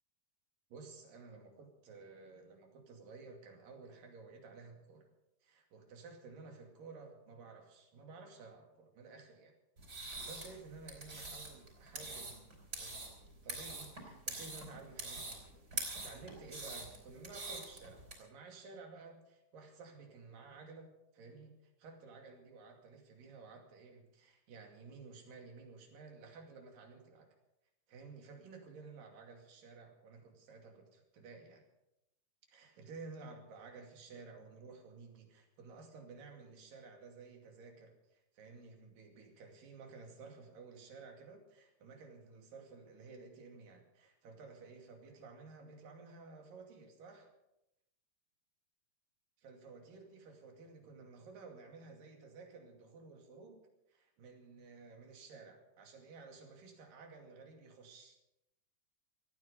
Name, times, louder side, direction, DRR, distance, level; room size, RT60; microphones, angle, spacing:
voice 1, 0.7-5.1 5.4-9.5 9.9-27.3 27.9-31.6 32.5-47.3 49.4-53.6 53.9-58.2, right 4 dB, 85° right, 3 dB, 4.2 m, -54 dB
sound 1, 9.8-18.1, right 2 dB, 30° right, 4.8 m, -45 dB
18.0 x 14.5 x 5.2 m, 0.89 s
omnidirectional pair, 3.8 m